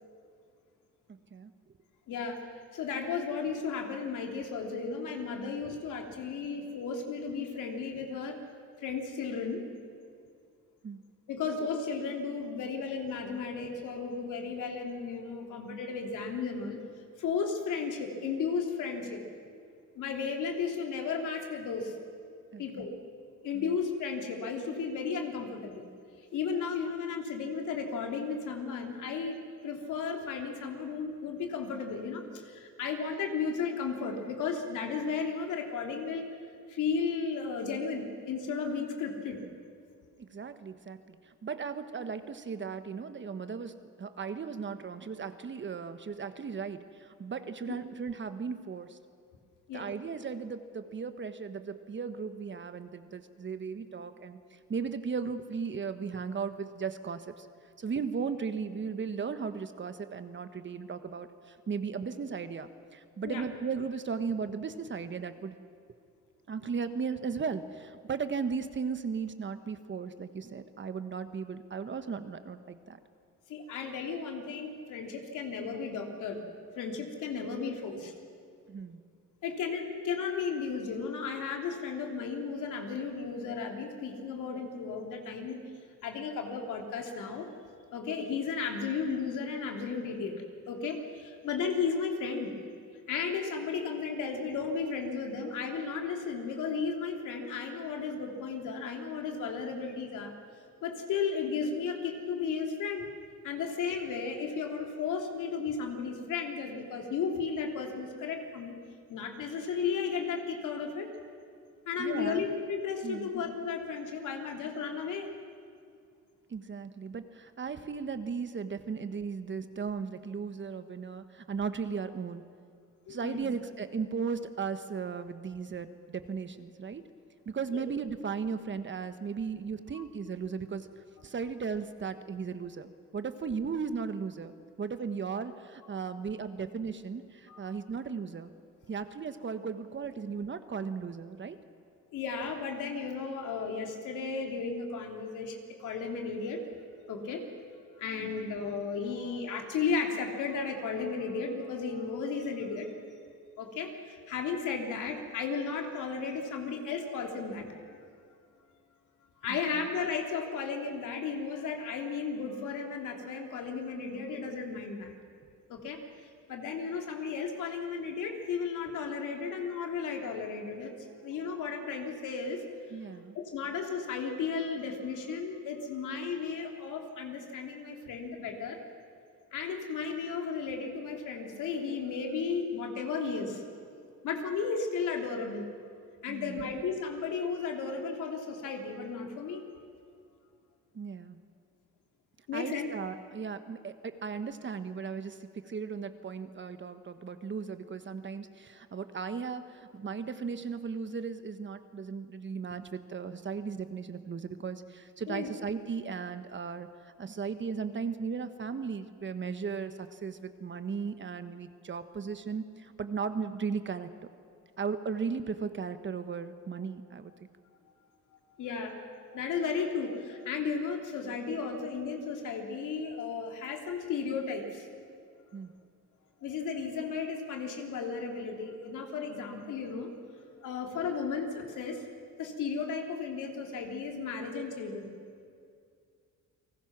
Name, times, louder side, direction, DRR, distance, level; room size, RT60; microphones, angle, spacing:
voice 1, 1.1-1.5 10.8-11.0 22.5-22.8 23.5-23.7 40.2-49.0 49.7-57.5 57.8-65.6 66.5-73.0 78.7-79.0 112.0-112.4 113.0-113.3 116.5-122.4 123.1-127.0 127.4-134.5 134.8-138.5 138.9-141.6 148.2-148.3 159.5-159.6 172.9-173.4 186.3-186.6 190.9-191.4 192.5-206.9 207.2-214.1 214.8-217.3 225.5-225.7, right 5 dB, 40° right, 10 dB, 1.3 m, -36 dB
voice 2, 2.1-2.4 2.7-8.4 8.8-9.7 11.3-16.8 17.2-19.2 19.9-22.0 22.6-22.9 23.4-25.9 26.3-36.3 36.7-39.4 47.7-47.8 49.7-49.9 63.2-63.4 73.5-76.4 76.8-78.1 79.4-85.6 86.0-87.5 87.9-92.6 93.1-100.3 100.8-103.1 103.4-108.8 109.1-111.1 111.8-115.3 123.1-123.5 127.7-127.8 137.5-137.6 142.1-146.6 147.1-147.4 147.9-152.9 153.6-158.0 159.4-165.1 165.7-166.0 166.5-172.9 173.3-178.8 179.5-183.6 184.2-185.7 186.2-189.8 192.5-192.9 205.3-205.5 218.6-224.9 226.4-230.1 230.6-232.0 232.4-235.1, left 5 dB, 80° left, 2 dB, 3.2 m, -34 dB
30.0 x 19.0 x 6.1 m, 2.3 s
cardioid pair, 90°, 30 cm